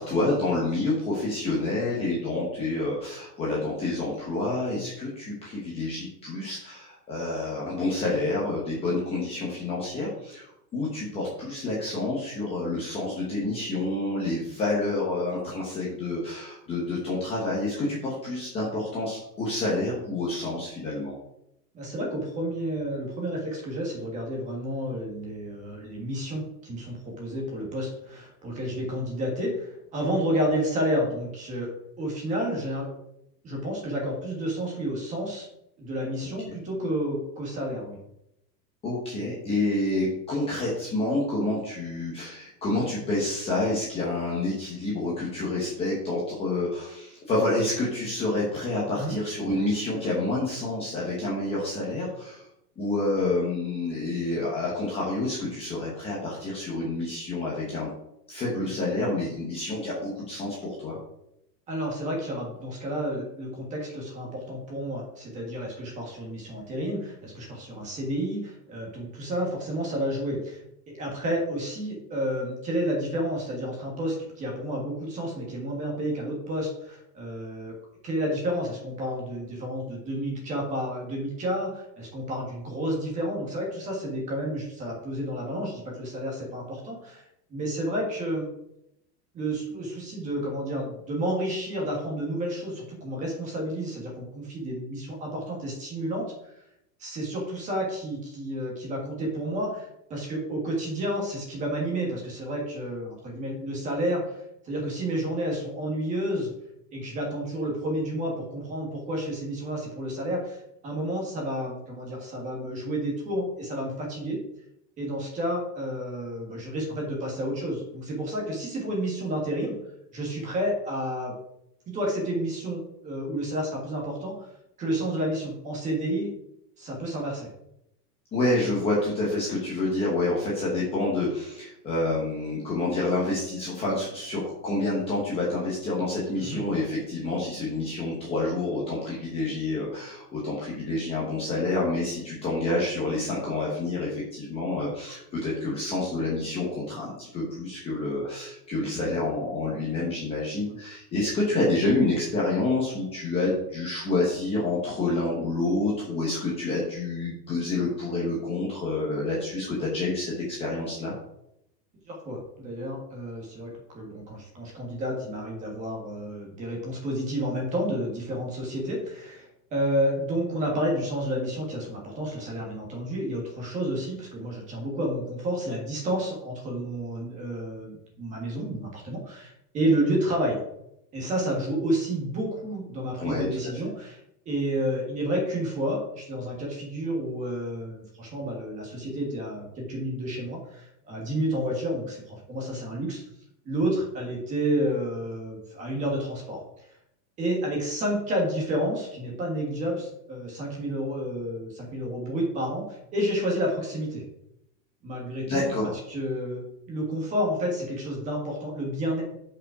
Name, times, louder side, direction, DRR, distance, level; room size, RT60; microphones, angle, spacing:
voice 1, 0.0-10.5 10.7-21.1 38.8-52.5 52.8-57.9 58.3-61.0 128.3-161.1 183.2-183.5 205.5-205.9, left 2 dB, 10° left, -6 dB, 1.0 m, -28 dB
voice 2, 21.7-31.7 32.0-32.9 33.4-35.5 35.8-38.0 49.0-49.1 61.7-77.7 78.0-87.2 87.5-88.5 89.3-96.5 97.0-106.5 106.9-114.4 115.0-119.8 120.1-121.3 121.9-124.5 124.8-126.3 126.8-127.5 136.4-136.6 162.1-180.6 181.1-184.2 184.4-193.2 193.6-196.6 197.4-204.2 205.0-205.7 206.1-209.2, equal, 15° right, -1 dB, 1.6 m, -30 dB
7.2 x 5.5 x 4.8 m, 0.80 s
supercardioid pair, 180°, 50 cm